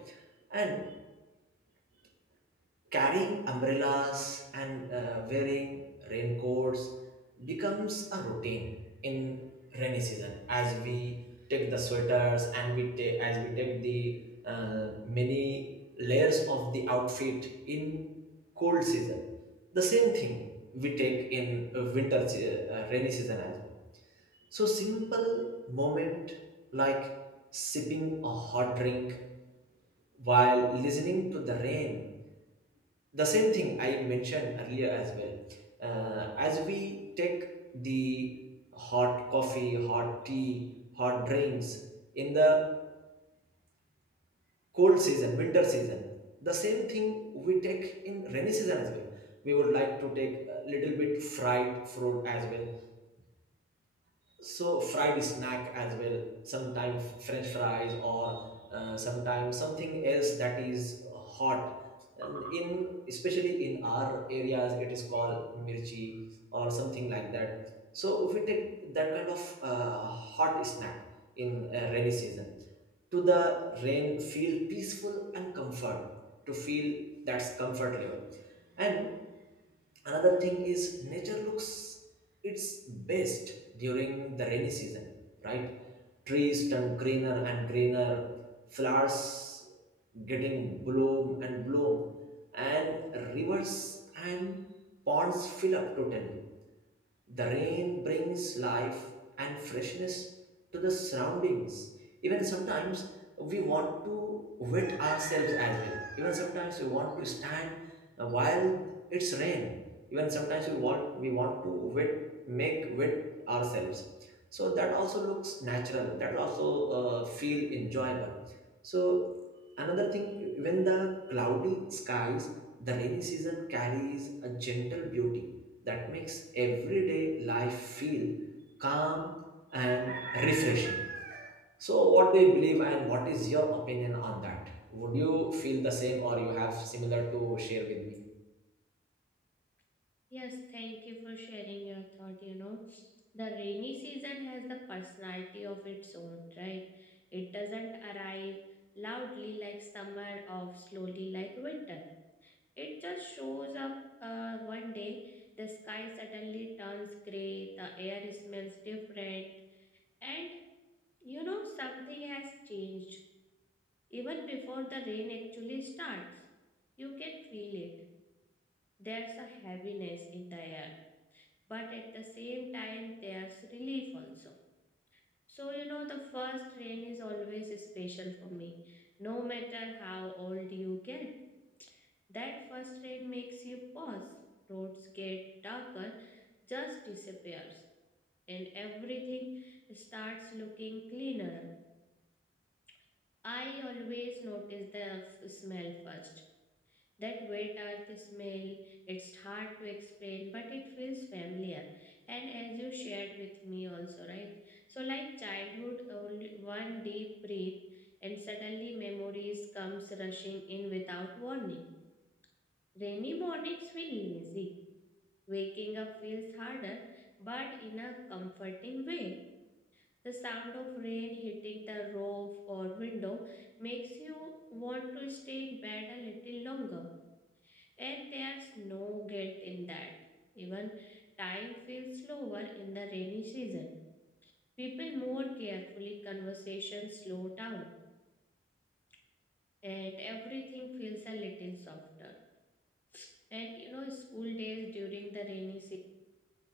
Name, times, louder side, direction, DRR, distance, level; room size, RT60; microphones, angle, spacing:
voice 1, 0.5-1.0 2.9-6.9 7.4-8.7 9.0-9.4 9.7-11.2 11.5-14.1 14.4-15.6 16.0-18.1 18.6-19.2 19.7-20.4 20.7-23.7 24.5-26.4 26.7-27.1 27.5-29.2 30.2-32.0 33.1-37.4 37.7-38.3 38.7-40.7 40.9-41.8 42.1-42.7 44.7-46.0 46.4-49.0 49.4-52.7 54.4-58.4 58.7-61.6 62.2-66.1 66.5-67.5 67.9-70.9 71.4-72.5 73.1-76.0 76.5-77.0 77.2-78.2 78.8-79.1 80.0-82.0 82.4-85.0 85.4-85.6 86.3-88.2 88.7-89.7 90.1-92.0 92.5-94.6 95.1-96.3 97.3-99.1 99.4-100.3 100.7-101.9 102.2-103.1 103.4-107.8 108.2-108.8 109.1-109.7 110.1-112.1 112.5-113.2 113.5-114.0 114.5-118.3 118.8-119.2 119.8-122.5 122.8-125.5 125.8-128.3 128.8-129.3 129.7-131.5 131.8-138.2, right 2 dB, 55° right, 3 dB, 1.1 m, -31 dB
voice 2, 140.3-143.0 143.3-148.6 148.9-152.0 152.4-153.9 154.2-159.5 160.2-160.5 161.2-163.2 164.1-166.4 167.0-167.9 169.0-170.9 171.3-174.5 175.5-181.3 181.8-184.3 184.7-187.8 188.5-191.7 193.4-196.2 197.2-211.8 212.9-214.7 215.5-219.3 219.9-227.1 227.6-230.1 230.5-233.9 234.4-234.5 234.8-237.9 239.8-242.3 243.1-246.0, left 1 dB, 10° left, 1 dB, 0.9 m, -42 dB
8.0 x 6.5 x 4.2 m, 1.1 s
head